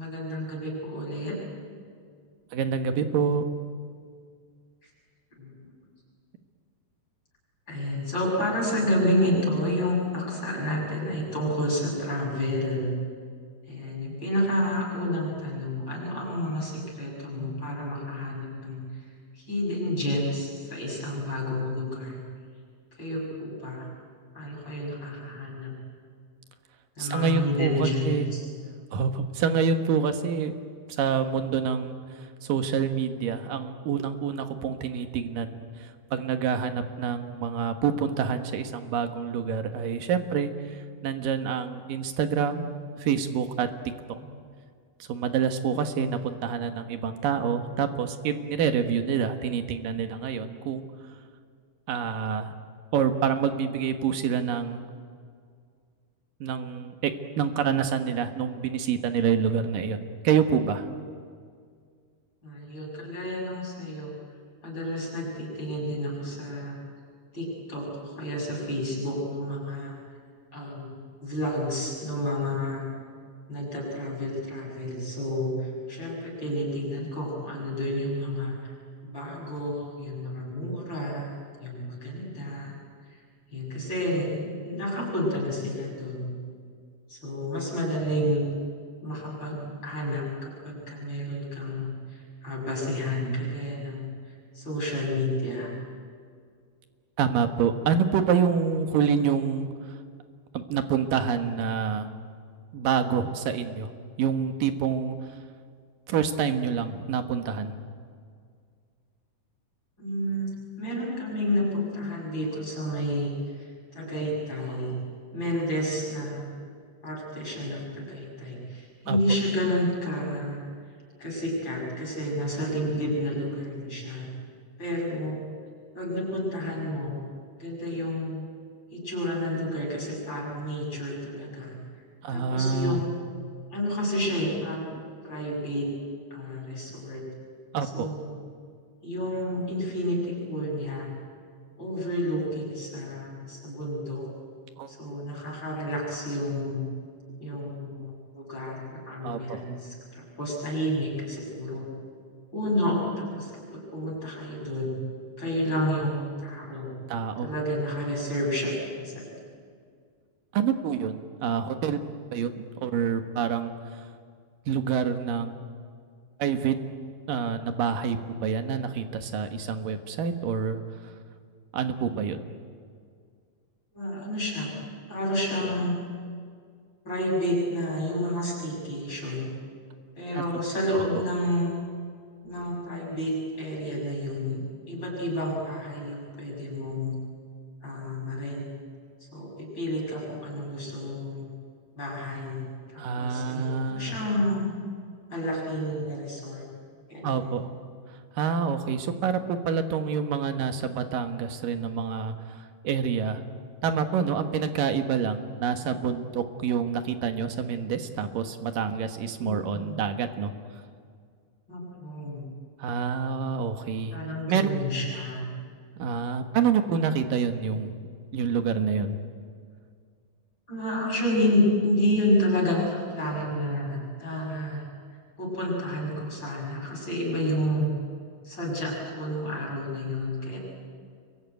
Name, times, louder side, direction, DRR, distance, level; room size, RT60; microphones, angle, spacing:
voice 1, 0.0-1.4 4.8-4.9 5.4-5.7 7.7-12.9 13.7-19.1 19.4-22.2 23.0-23.9 24.3-25.8 27.0-28.5 44.2-44.4 46.0-46.1 62.4-64.2 64.6-66.8 67.3-70.0 70.5-72.8 73.5-78.7 79.0-81.3 81.6-82.8 83.1-83.2 83.5-86.4 87.1-88.4 89.0-95.7 110.0-110.5 110.8-115.0 115.3-116.6 117.0-120.6 121.2-124.3 124.8-125.4 125.9-127.3 127.6-128.5 128.9-131.8 132.3-133.2 133.7-135.9 136.3-137.2 137.8-138.4 139.0-141.1 141.8-144.3 144.9-146.9 147.4-151.9 152.5-155.0 155.4-156.9 157.4-159.4 173.9-174.7 175.1-176.0 177.1-179.6 180.2-181.7 182.4-187.2 187.8-188.7 189.3-191.5 192.0-194.7 195.3-196.7 197.1-197.7 205.7-206.2 209.4-210.1 211.7-212.5 214.1-215.5 220.7-224.8 225.4-227.9 228.4-230.6, left 1 dB, 30° left, -2 dB, 7.1 m, -30 dB
voice 2, 2.5-3.4 27.0-28.3 28.9-30.5 31.0-31.9 32.5-42.7 43.0-43.7 44.1-44.2 45.0-50.8 51.9-52.5 52.9-54.8 56.4-60.9 97.2-99.7 100.5-102.1 102.7-103.9 104.2-105.2 106.1-107.7 119.1-119.2 132.2-133.0 137.7-138.1 144.8-144.9 149.2-149.6 157.1-157.5 160.5-162.0 162.3-163.7 164.7-165.5 166.4-166.8 167.3-170.8 171.7-172.5 193.0-194.1 197.2-197.7 198.4-202.3 202.8-203.4 203.8-210.5 212.8-214.2 214.5-214.7 216.0-218.0 218.3-219.2, right 7 dB, 65° right, 7 dB, 3.0 m, -27 dB
28.0 x 23.0 x 9.2 m, 2.1 s
omnidirectional pair, 4.4 m